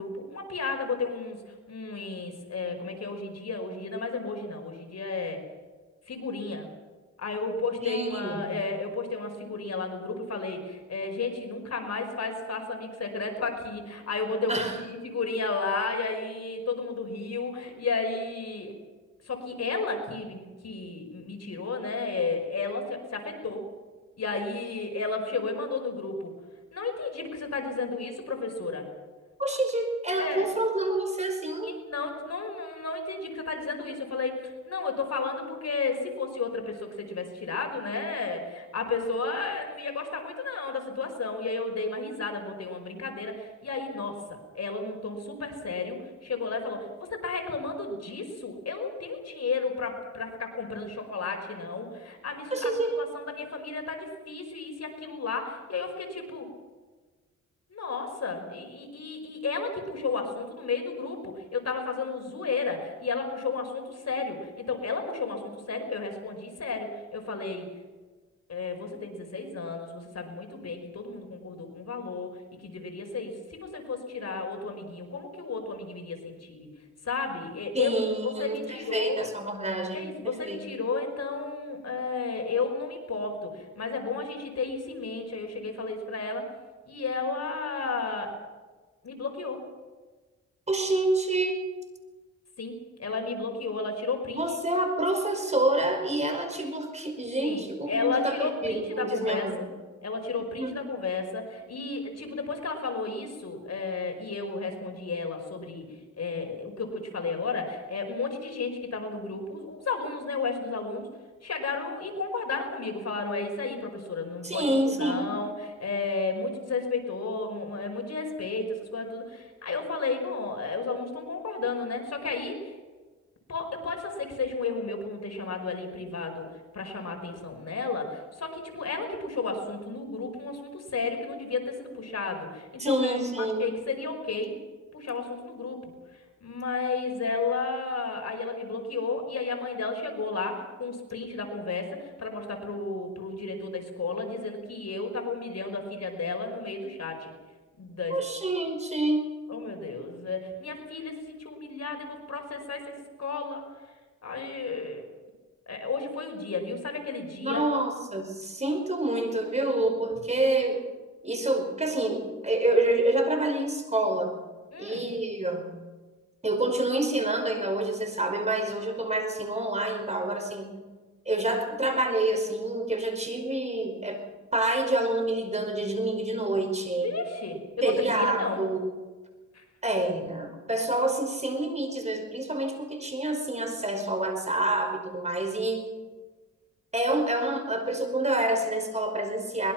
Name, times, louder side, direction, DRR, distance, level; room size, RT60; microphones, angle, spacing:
voice 1, 0.0-1.4 1.7-5.4 6.1-6.7 7.2-18.7 19.3-23.6 24.2-26.3 26.7-28.9 30.2-30.5 31.6-52.7 53.0-56.5 57.7-67.7 68.5-72.4 72.6-76.7 77.0-77.9 78.2-79.3 79.9-86.5 86.9-88.4 89.0-89.6 92.6-94.4 97.4-99.7 100.0-105.9 106.2-111.0 111.4-122.8 123.5-126.5 126.7-134.6 134.9-135.9 136.4-147.3 147.8-148.2 149.5-153.6 154.2-155.1 155.7-157.6 164.7-165.1 177.0-178.6 179.5-179.6, left 4 dB, 55° left, 4 dB, 5.1 m, -33 dB
voice 2, 7.8-8.5 14.5-14.8 29.4-31.7 52.5-52.9 77.7-80.1 80.4-80.6 90.7-91.6 94.3-99.6 100.6-100.7 114.4-115.3 132.8-133.6 148.1-149.2 157.4-160.8 161.2-164.4 164.8-165.7 166.4-170.7 171.3-174.2 174.5-177.1 177.8-178.8 179.8-185.8 186.9-189.7, right 1 dB, 20° right, 4 dB, 5.2 m, -27 dB
23.5 x 22.0 x 6.0 m, 1.3 s
cardioid pair, 80°, 30 cm